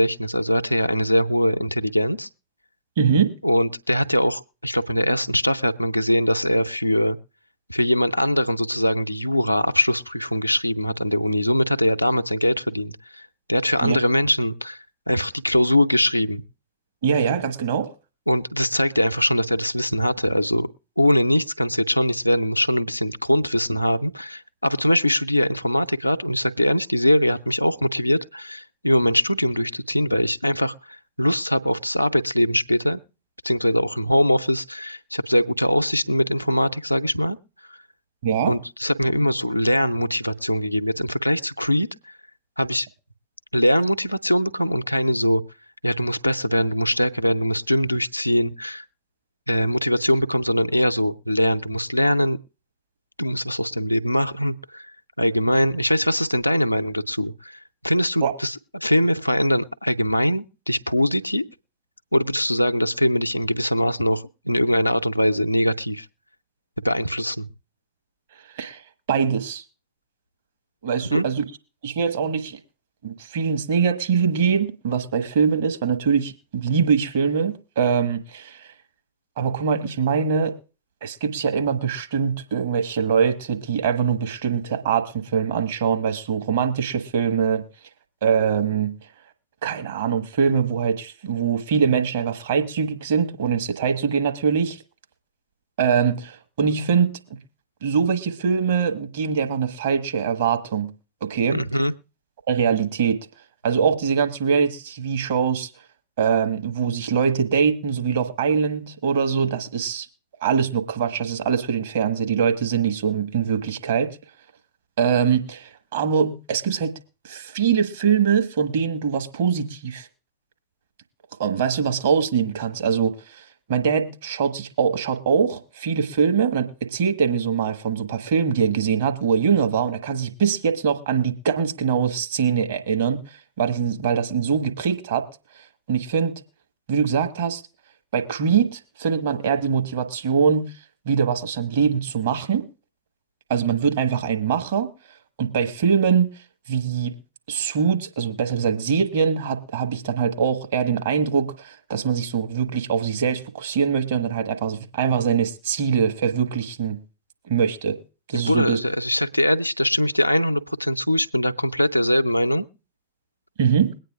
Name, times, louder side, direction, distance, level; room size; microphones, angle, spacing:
voice 1, 0.0-2.3 3.4-7.2 7.7-16.4 18.3-20.7 21.0-33.0 33.4-37.4 37.7-37.8 38.5-42.1 42.6-42.9 43.5-45.4 45.8-48.8 49.5-52.4 53.2-54.9 55.2-61.5 62.1-66.1 66.8-67.5 71.1-71.3 101.5-101.9 158.3-162.7, equal, 90° left, 0.6 m, -22 dB
voice 2, 3.0-3.3 13.8-14.0 17.0-17.9 38.2-38.6 58.2-58.3 68.6-68.8 69.1-69.6 70.8-71.4 71.8-72.6 73.0-78.7 79.4-80.5 81.0-87.6 88.2-88.9 89.6-94.8 95.8-97.1 97.8-100.9 101.2-101.7 102.5-103.2 103.6-105.7 106.2-110.1 110.4-114.2 115.0-116.9 117.2-120.1 121.4-123.4 123.7-133.2 133.6-135.2 135.9-136.3 136.9-137.6 138.1-140.7 141.0-142.6 143.5-144.9 145.4-146.3 146.7-147.1 147.5-157.0 157.5-158.0 158.3-158.8 163.6-163.9, right 6 dB, 60° right, 1.3 m, -23 dB
21.5 x 9.0 x 2.3 m
figure-of-eight pair, 90°, 0 cm